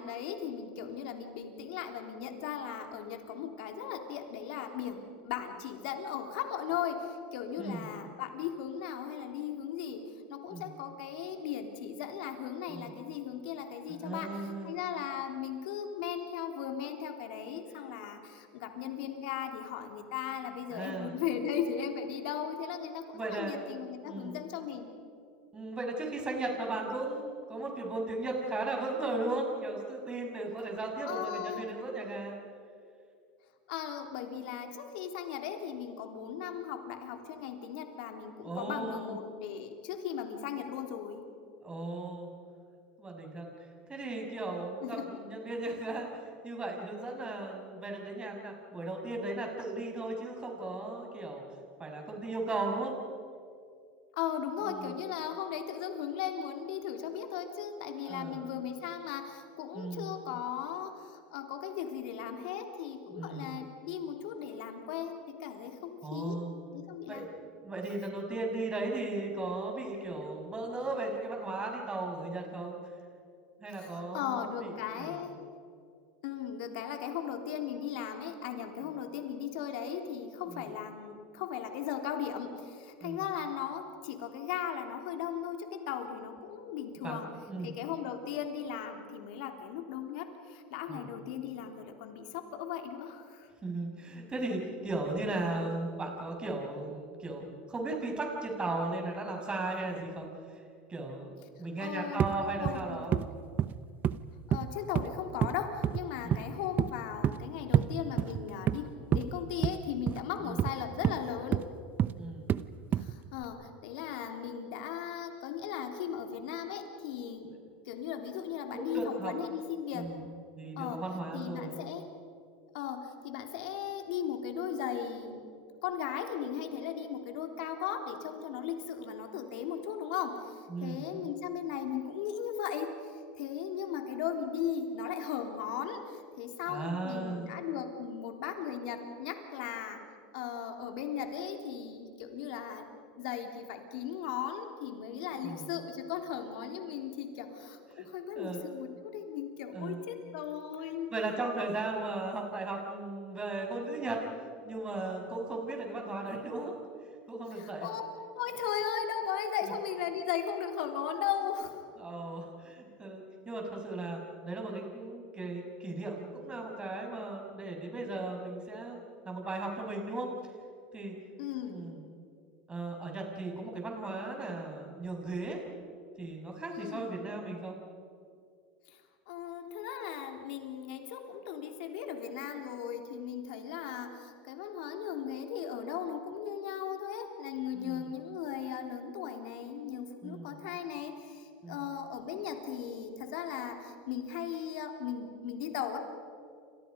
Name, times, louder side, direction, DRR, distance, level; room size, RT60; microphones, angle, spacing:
voice 1, 0.0-10.0 10.3-24.9 31.0-31.7 33.7-41.2 44.8-45.0 54.2-66.4 66.7-67.3 73.8-75.3 76.2-87.3 87.6-93.5 101.8-103.2 104.5-111.6 112.9-117.5 117.8-120.1 120.8-121.0 121.3-122.0 122.7-125.4 125.8-140.0 140.3-142.9 143.2-151.1 157.6-158.0 158.3-161.8 171.4-171.8 176.7-177.1 178.9-179.0 179.3-196.0, left 9 dB, 75° left, 4 dB, 3.4 m, -37 dB
voice 2, 7.6-7.9 10.5-10.7 12.7-13.0 14.0-14.8 20.7-21.2 23.1-23.6 24.0-24.4 25.5-32.3 38.4-39.2 41.6-42.3 43.0-43.5 43.9-51.4 51.8-52.9 54.6-54.9 58.1-58.4 59.7-60.1 63.1-63.6 66.0-66.5 67.1-67.3 67.6-72.7 73.6-75.2 80.5-80.7 83.0-83.2 87.0-87.7 90.9-91.1 93.6-100.3 100.5-100.6 100.9-103.1 106.2-106.5 110.4-110.6 112.2-112.5 118.7-119.3 119.9-120.2 120.5-121.8 130.7-131.1 136.7-137.5 145.4-145.7 148.0-148.1 148.3-148.6 149.7-150.0 151.1-154.2 154.6-156.7 157.3-157.9 159.6-159.7 162.0-164.2 164.5-169.0 169.2-170.3 170.9-171.1 171.7-172.0 172.7-175.6 176.2-177.8 187.7-188.1 190.2-190.6 191.6-191.9, right 2 dB, 20° right, 1 dB, 6.3 m, -37 dB
sound 1, 102.2-102.3 102.7-102.8 103.1-103.3 103.6-103.8 104.0-104.2 104.5-105.1 105.4-105.6 105.8-106.0 106.3-106.5 106.8-106.9 107.2-107.4 107.7-107.9 108.2-108.8 109.1-109.2 109.6-109.8 110.1-110.2 110.6-110.7 111.0-111.2 111.5-111.6 112.0-112.2 112.5-112.6 112.9-113.1 113.4-113.5, right 10 dB, 35° right, 0.8 m, -28 dB
29.5 x 26.5 x 5.3 m, 2.3 s
supercardioid pair, 110°, 5 cm